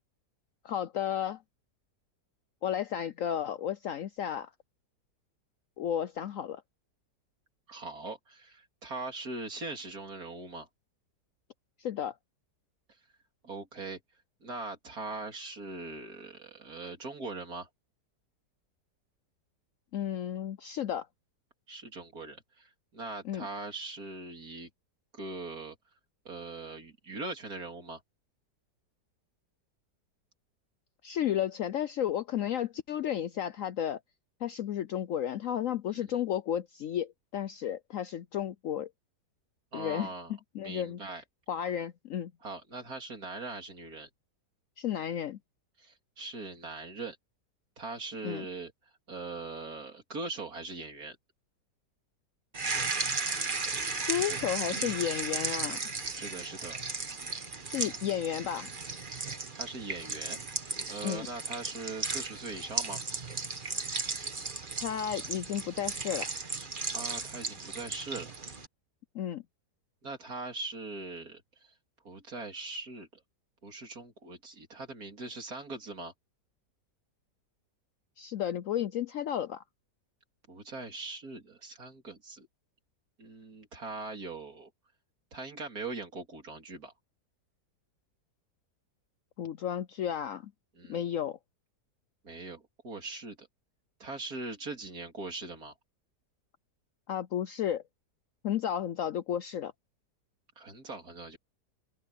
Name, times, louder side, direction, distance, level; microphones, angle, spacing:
voice 1, 0.6-1.4 2.6-4.5 5.8-6.6 11.8-12.1 19.9-21.1 23.2-23.5 31.0-34.0 34.4-38.9 39.7-40.1 40.5-41.0 41.5-42.3 44.8-45.4 48.2-48.5 54.1-55.8 57.7-58.7 61.0-61.3 64.8-66.3 69.1-69.4 78.2-79.6 89.4-90.5 90.9-91.4 97.1-97.8 98.4-99.7, left 10 dB, 65° left, 0.8 m, -33 dB
voice 2, 7.7-10.7 13.4-14.0 14.4-17.7 21.7-24.7 25.1-25.8 26.3-28.0 35.9-36.1 39.7-40.4 40.6-41.2 42.4-44.1 45.8-47.2 47.8-48.7 49.1-51.2 54.3-54.4 56.1-56.8 59.2-60.4 60.9-63.0 66.9-68.3 70.0-71.7 72.0-73.2 73.6-76.1 80.5-82.5 83.2-84.7 85.3-86.9 90.8-91.0 92.2-93.5 94.0-95.7 100.6-101.4, right 3 dB, 55° right, 3.7 m, -41 dB
sound 1, 52.5-68.7, right 4 dB, 30° right, 1.6 m, -35 dB
omnidirectional pair, 1.8 m